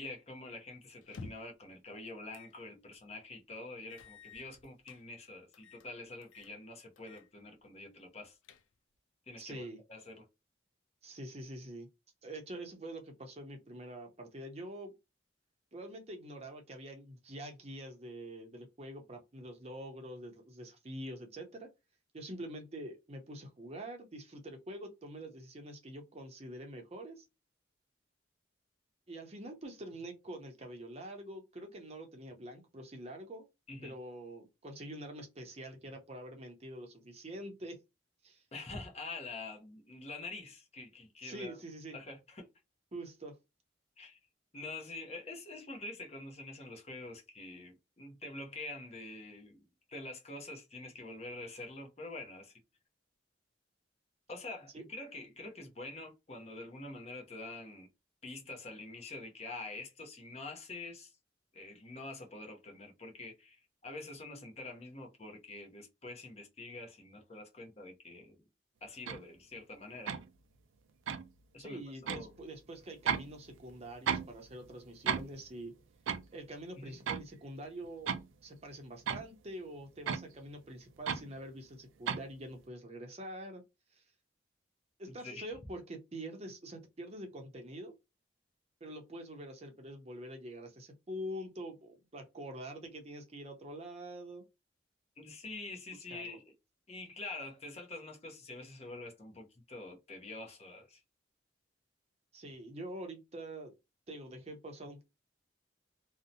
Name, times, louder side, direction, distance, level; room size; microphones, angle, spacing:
voice 1, 0.0-8.4 9.3-10.2 33.7-33.9 38.5-41.6 41.9-42.5 44.0-44.2 44.5-52.5 54.3-57.9 58.2-61.2 61.5-63.6 63.8-68.4 68.8-70.1 71.5-72.3 76.8-77.0 85.1-85.5 95.2-96.5 96.9-101.0, left 2 dB, 35° left, 0.6 m, -46 dB
sound 1, 1.0-1.6 2.3-2.6 3.0-3.1 3.9-5.0 5.5-5.9 6.2-6.5 7.0-7.3 7.6-7.7 8.2-9.0, left 4 dB, 90° left, 0.4 m, -52 dB
voice 2, 9.4-9.8 11.0-11.9 12.2-14.9 15.7-21.7 22.1-27.2 29.1-33.5 33.8-37.8 38.2-38.4 41.2-42.0 42.9-43.4 54.7-54.8 71.6-75.7 76.3-78.1 78.4-83.6 83.9-84.0 85.0-87.9 88.8-94.4 96.1-96.4 102.3-103.7 104.1-105.0, right 1 dB, 35° right, 0.6 m, -45 dB
sound 2, 69.1-69.2 70.1-70.2 71.1-71.3 72.1-72.3 73.1-73.3 73.6-74.3 74.6-74.7 75.0-75.3 76.1-76.2 77.1-77.2 77.8-78.2 79.1-79.2 80.1-80.2 81.1-81.3 82.1-82.2, right 7 dB, 90° right, 0.4 m, -34 dB
2.6 x 2.1 x 2.6 m
head